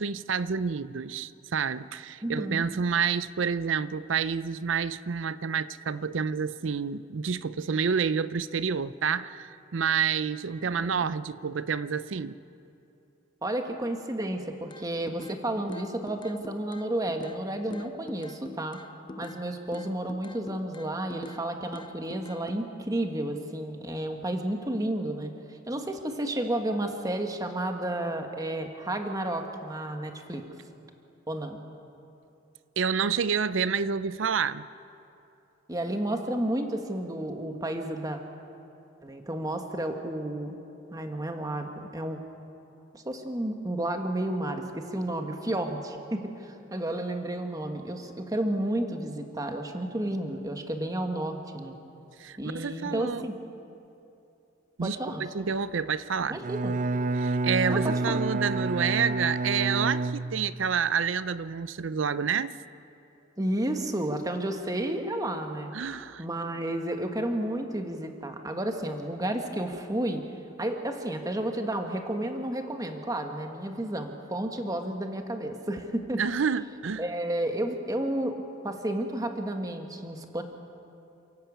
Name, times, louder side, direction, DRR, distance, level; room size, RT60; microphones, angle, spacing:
voice 1, 0.0-12.4 32.8-34.7 52.2-53.2 54.8-56.4 57.2-62.5 65.7-66.2 76.2-77.1, right 6 dB, 90° right, 16 dB, 0.6 m, -29 dB
voice 2, 2.2-2.6 10.6-11.1 13.4-18.8 19.2-30.4 31.3-31.6 35.7-38.2 39.0-40.6 40.9-42.2 42.9-51.7 52.4-53.3 54.8-55.2 56.3-56.7 57.7-58.2 63.4-65.7 66.2-70.2 70.6-76.2 77.0-78.4 78.6-80.4, right 1 dB, 20° right, 4 dB, 1.5 m, -31 dB
sound 1, 14.7-15.4 15.7-17.4 17.7-19.4 19.7-21.4 21.7-22.6, left 2 dB, 25° left, 0.5 m, -43 dB
Bowed string instrument, 56.4-60.6, right 3 dB, 45° right, 0.5 m, -29 dB
28.5 x 11.5 x 8.5 m, 2.7 s
head